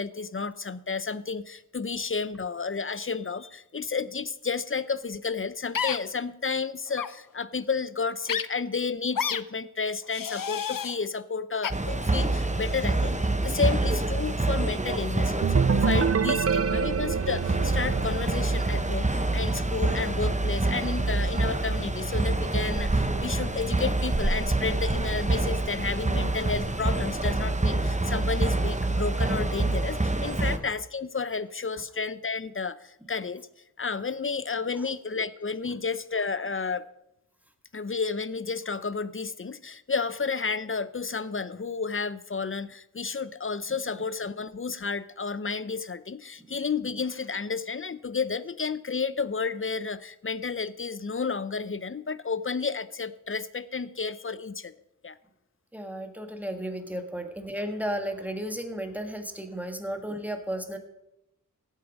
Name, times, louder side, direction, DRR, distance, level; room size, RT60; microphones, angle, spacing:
voice 1, 0.0-33.5 33.8-36.9 37.7-54.7 55.0-55.2, left 5 dB, 40° left, 16 dB, 0.6 m, -31 dB
sound 1, 5.7-6.0 6.9-7.1 8.3-8.4 9.1-9.4 10.1-10.9 11.6-11.7, left 8 dB, 80° left, 0.5 m, -29 dB
sound 2, 11.7-30.6, right 2 dB, 20° right, 0.9 m, -27 dB
sound 3, 15.4-19.1, right 6 dB, 45° right, 0.4 m, -26 dB
voice 2, 55.7-60.8, equal, 5° right, 5 dB, 1.7 m, -34 dB
15.5 x 8.5 x 5.3 m, 0.88 s
wide cardioid pair, 45°, 33 cm